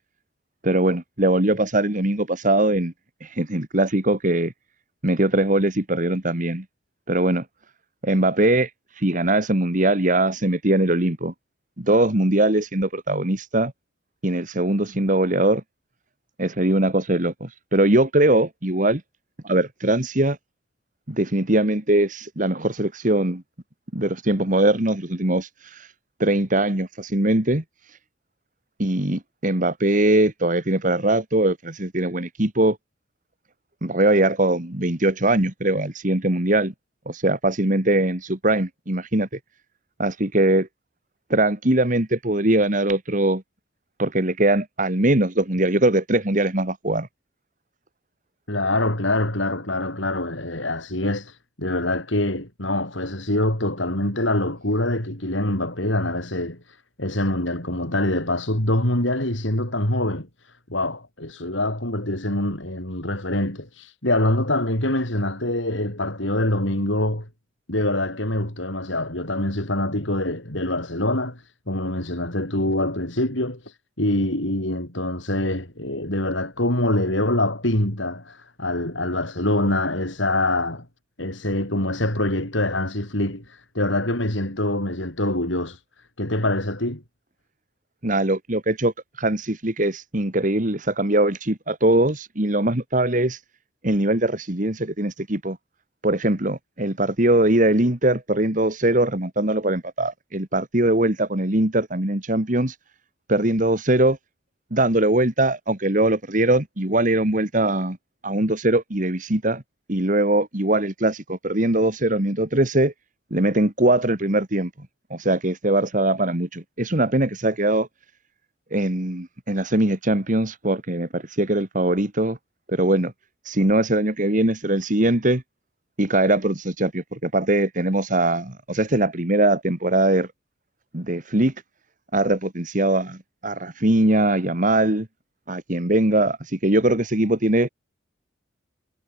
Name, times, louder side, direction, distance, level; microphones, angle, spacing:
voice 1, 0.6-2.9 3.2-4.5 5.0-6.6 7.1-7.4 8.0-8.7 9.0-11.3 11.8-13.7 14.2-15.6 16.4-19.0 19.4-20.4 21.1-23.4 23.9-25.9 26.2-27.6 28.8-32.8 33.8-36.7 37.1-39.3 40.0-40.7 41.3-43.4 44.0-47.1 88.0-93.4 93.8-95.6 96.0-102.8 103.3-104.2 104.7-108.0 108.2-109.6 109.9-112.9 113.3-114.7 115.1-117.9 118.7-122.4 122.7-123.1 123.4-125.4 126.0-130.3 130.9-131.5 132.1-135.1 135.5-137.7, right 1 dB, 40° right, 2.5 m, -21 dB
voice 2, 48.5-67.3 67.7-80.9 81.2-85.8 86.2-87.0, left 1 dB, 75° left, 7.8 m, -25 dB
head